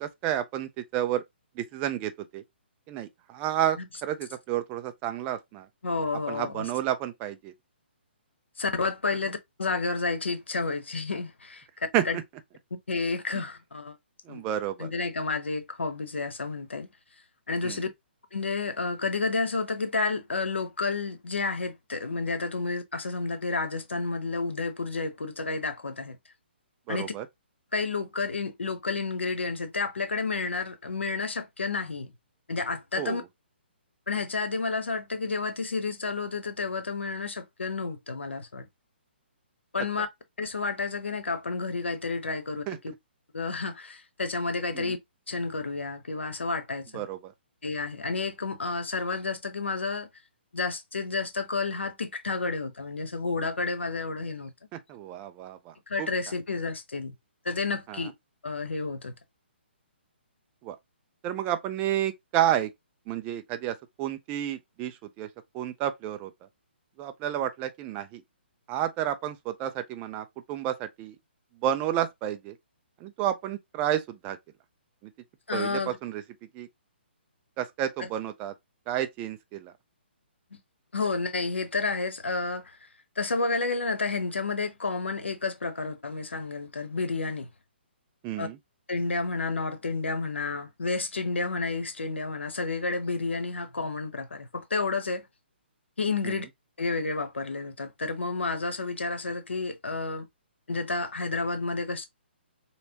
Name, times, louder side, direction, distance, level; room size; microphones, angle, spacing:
voice 1, 0.0-1.2 1.6-2.4 2.9-5.7 6.3-7.5 11.9-12.2 14.3-14.9 17.6-17.8 26.9-27.3 33.0-33.2 42.7-42.8 44.7-44.9 46.9-47.3 54.9-56.1 57.9-58.0 60.6-60.8 61.2-62.7 63.1-65.3 65.5-66.3 67.0-68.2 68.7-71.1 71.6-72.5 73.0-74.4 75.5-76.2 76.5-76.7 77.6-78.5 78.9-79.7 88.2-88.6 96.2-96.4, right 11 dB, 25° right, 0.5 m, -30 dB
voice 2, 5.8-6.7 8.6-11.6 12.0-12.2 12.9-14.0 14.3-14.4 14.8-16.9 17.5-17.9 18.3-26.2 26.9-27.1 27.7-32.1 32.5-33.2 34.1-38.7 39.7-40.1 40.4-42.9 43.3-45.0 45.3-47.0 47.6-50.1 50.5-54.5 55.9-57.1 57.4-58.1 58.4-59.1 75.5-76.0 78.0-78.1 80.5-80.6 80.9-82.8 83.2-87.5 88.4-88.5 88.9-95.2 96.0-96.5 96.8-100.3 100.7-102.1, left 3 dB, 90° left, 0.9 m, -30 dB
3.3 x 2.8 x 2.8 m
hypercardioid pair, 145°, 6 cm